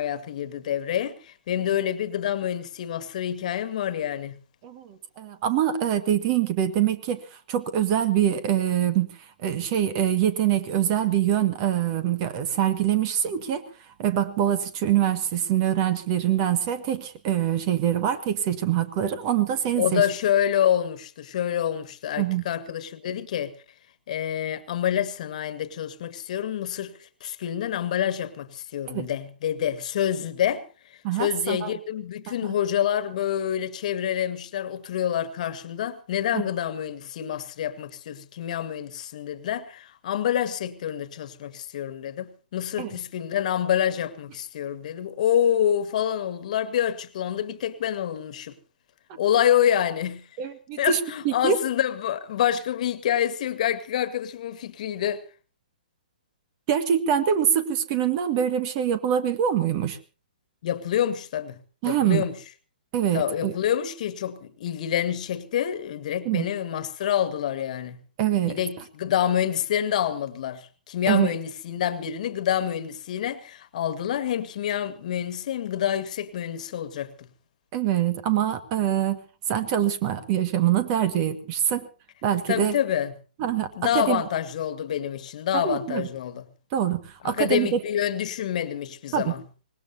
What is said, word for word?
hayata girdi devreye. Benim de öyle bir gıda mühendisiyim astarı hikayem var yani. Evet, e, ama e, dediğin gibi demek ki çok özel bir e, e, şey e, yetenek, özel bir yön e, sergilemişsin ki e, bak Boğaziçi Üniversitesi'nin öğrencilerindense tek e, şeyleri var, tek seçim hakları. Onu da senin O da seç. şöyle olmuştu, şöyle olmuştu. Hı hı. Erkek arkadaşım dedi ki eee, ambalaj sanayinde çalışmak istiyorum. Mısır püskülünden ambalaj yapmak istiyorum Evet. de dedi. Sözlü de. Aha, Sözlüğe sana. girdim. Bütün Aha. hocalar böyle çevrelemişler, oturuyorlar karşımda. Neden gıda mühendisliği master yapmak istiyorsun? Kimya mühendisisin dediler. Ambalaj sektöründe çalışmak istiyorum dedim. Mısır Evet. püskülünden ambalaj yapmak istiyorum dedim. Oo falan oldular. Bir açıklandı, bir tek ben alınmışım. Olay o yani. Evet, müthiş bir fikir. Aslında ba- başka bir hikayesi yok. Erkek arkadaşımın fikriydi. Gerçekten de mısır püskülünden böyle bir şey yapılabiliyor muymuş? Yapılıyormuş tabii. Hem, Yapılıyormuş. Ya evet, yapılıyormuş ki çok ilgilerini çekti. Direkt evet, beni master'a aldılar yani. Bir evet, de gıda mühendislerini de almadılar. Kimya evet. mühendisliğinden birini gıda mühendisliğine aldılar. Hem kimya mühendisi hem gıda yüksek mühendisi olacaktım. Evet ama e, sen çalışma yaşamını tercih etmişsin. Belki Tabii de tabii. aha, Daha akademik, avantajlı oldu benim için. Daha tabii, tabii, avantajlı oldu. doğru. Akademik Akademide bir yön düşünmedim hiçbir tabii. zaman.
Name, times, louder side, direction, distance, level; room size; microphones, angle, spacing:
voice 1, 0.0-4.4 19.8-23.5 24.1-30.6 31.1-48.6 49.2-50.3 50.8-55.2 60.6-61.6 61.9-62.4 63.1-68.0 68.4-77.3 82.5-83.1 83.8-86.5 87.2-89.4, left 10 dB, 50° left, 1.7 m, -27 dB
voice 2, 4.6-7.2 7.5-9.1 9.4-13.6 14.0-20.1 22.2-22.4 28.9-29.1 31.0-31.7 36.3-36.4 42.8-42.9 50.4-51.0 51.2-51.6 56.7-60.0 61.8-62.3 62.9-63.5 66.3-66.5 68.2-68.5 71.1-71.4 77.7-79.2 79.5-81.9 82.2-82.8 83.4-84.2 85.5-86.1 86.7-87.8 89.1-89.3, right 10 dB, 35° right, 1.8 m, -24 dB
25.0 x 19.5 x 2.8 m
hypercardioid pair, 130°, 5 cm